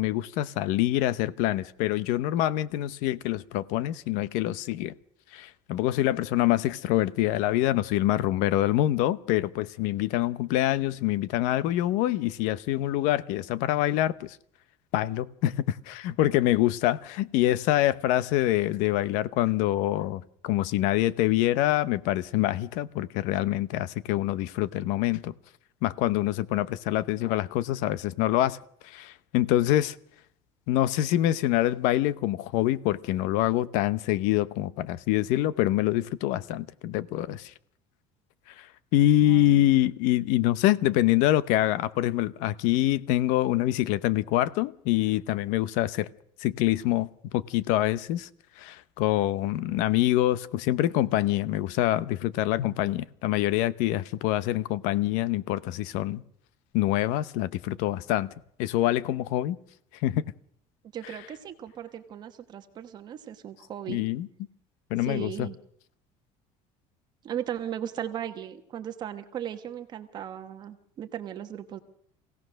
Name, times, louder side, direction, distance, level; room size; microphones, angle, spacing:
voice 1, 0.0-4.9 5.3-14.4 14.9-25.3 25.8-28.6 28.8-29.9 30.7-37.5 38.6-38.7 38.9-46.1 46.4-48.3 48.6-56.2 56.7-58.3 58.6-59.6 60.0-60.2 63.9-64.3 64.9-65.5, left 14 dB, 60° left, 0.8 m, -25 dB
voice 2, 39.2-39.7 60.9-64.1 65.0-65.6 67.2-71.8, right 10 dB, 30° right, 1.2 m, -37 dB
25.5 x 17.0 x 6.4 m
cardioid pair, 180°, 14 cm